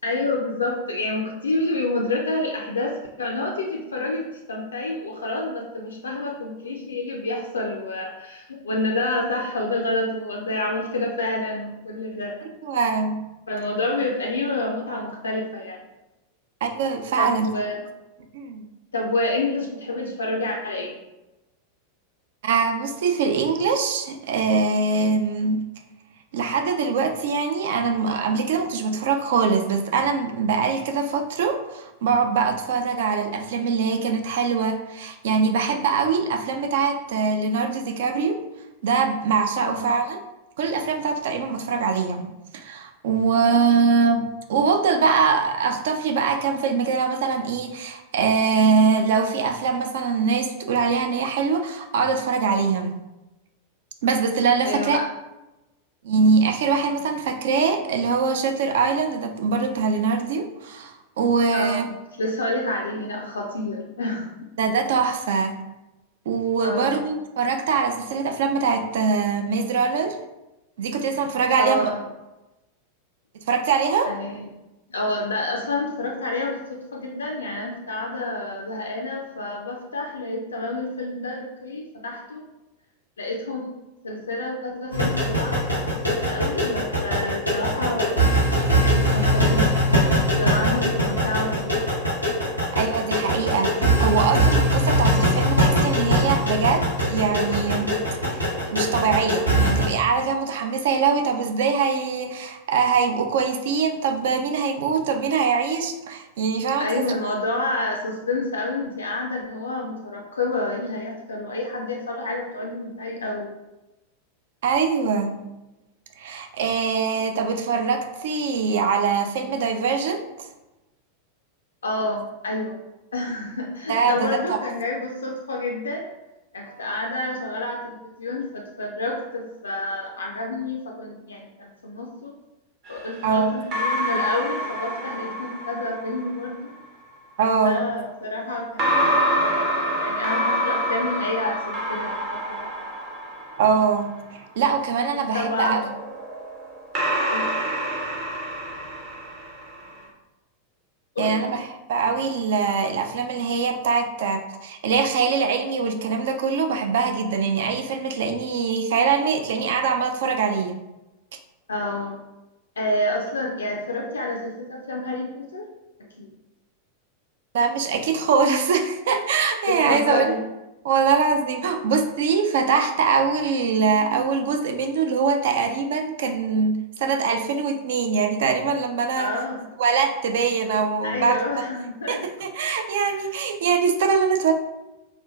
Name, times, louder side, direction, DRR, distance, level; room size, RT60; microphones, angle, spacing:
voice 1, 0.0-12.5 13.5-15.8 17.2-17.8 18.9-21.0 39.6-40.0 43.3-43.6 54.6-55.1 61.5-64.3 66.6-67.0 71.6-72.0 74.1-74.4 74.9-82.4 83.2-83.7 84.0-88.3 88.8-90.1 90.4-91.7 106.8-113.5 121.8-122.8 123.1-126.1 126.5-132.3 132.9-136.8 137.6-138.9 139.4-142.7 145.1-145.9 147.3-147.5 151.2-151.6 161.7-162.2 162.8-165.6 166.2-166.3 169.7-170.4 179.2-179.7 181.0-182.3 183.0-183.2, left 2 dB, 70° left, 0 dB, 0.4 m, -28 dB
voice 2, 12.6-13.2 16.6-17.5 18.3-18.7 22.4-25.6 26.3-38.4 38.8-40.2 40.6-53.0 54.0-55.0 56.0-61.8 64.6-65.6 66.3-70.2 70.8-71.9 73.5-74.1 92.7-98.0 98.2-107.1 114.6-115.4 116.2-120.5 123.9-124.6 133.2-133.5 137.4-137.8 143.6-144.1 144.6-145.8 151.2-160.8 167.5-170.4 170.8-179.3 179.8-181.5 182.1-184.5, right 5 dB, 60° right, 6 dB, 0.3 m, -23 dB
sound 1, 84.9-99.9, equal, 90° right, 0.7 m, -21 dB
sound 2, 132.9-136.3 138.8-144.2 145.4-150.0, equal, 40° right, 0.9 m, -27 dB
4.3 x 2.4 x 2.3 m, 1.0 s
figure-of-eight pair, 90°, 0 cm